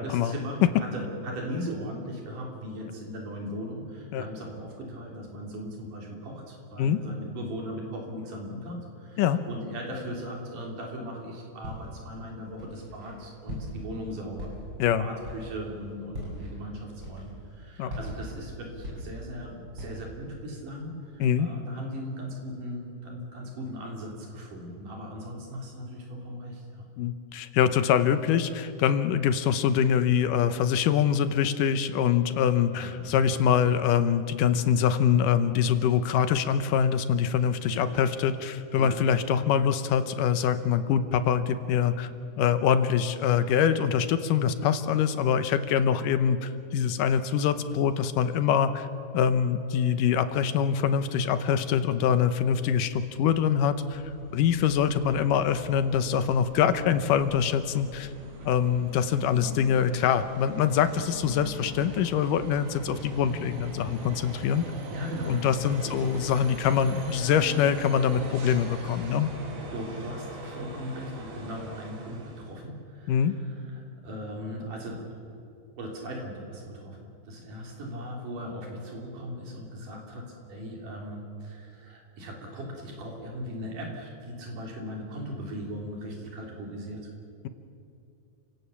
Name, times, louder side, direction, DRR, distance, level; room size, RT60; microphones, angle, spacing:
voice 1, 0.0-14.5 15.0-26.9 32.7-33.2 37.7-37.9 38.7-39.0 58.4-58.5 64.9-65.9 69.6-75.4 75.8-87.0, equal, 65° right, 0 dB, 5.0 m, -38 dB
Walk footsteps, 11.6-12.1 12.6-13.1 13.5-14.0 14.4-14.9 15.2-15.6 16.1-16.5 17.0-17.5 17.9-19.4 19.8-20.1, equal, 30° right, 8.3 m, -39 dB
voice 2, 27.0-42.1 42.4-48.9 49.1-58.1 58.4-64.7 65.3-69.3 73.1-73.3, left 8 dB, 75° left, 11 dB, 2.4 m, -24 dB
sound 1, 52.8-72.6, right 2 dB, 85° right, 4.1 m, -42 dB
29.5 x 17.0 x 7.1 m, 2.6 s
omnidirectional pair, 4.0 m